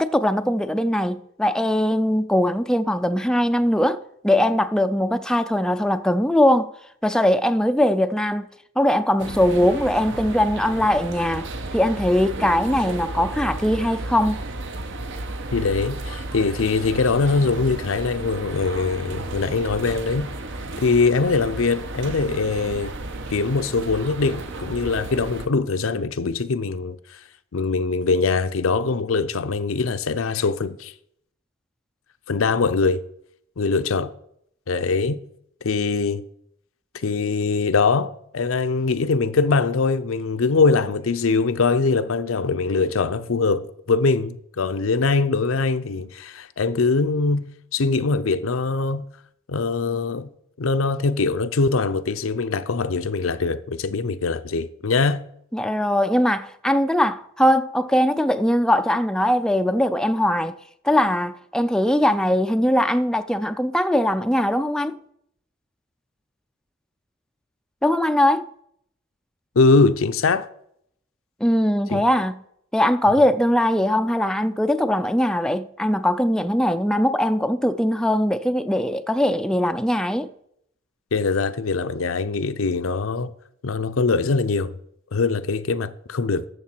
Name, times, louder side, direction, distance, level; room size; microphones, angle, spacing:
voice 1, 0.0-6.7 7.0-8.5 8.8-11.5 11.7-14.4 55.5-60.6 60.8-65.0 67.8-68.5 71.4-72.3 72.7-80.3, left 1 dB, 5° left, 0.3 m, -21 dB
sound 1, 9.2-25.5, right 2 dB, 65° right, 1.0 m, -33 dB
voice 2, 15.5-20.3 20.8-22.9 23.3-27.0 27.5-30.9 32.3-33.0 33.6-34.1 34.7-35.2 35.6-36.2 36.9-49.1 49.5-50.3 50.6-55.2 69.6-70.5 71.9-72.0 81.1-83.3 83.6-84.7 85.1-86.5, left 4 dB, 80° left, 0.6 m, -22 dB
13.0 x 6.8 x 4.5 m
head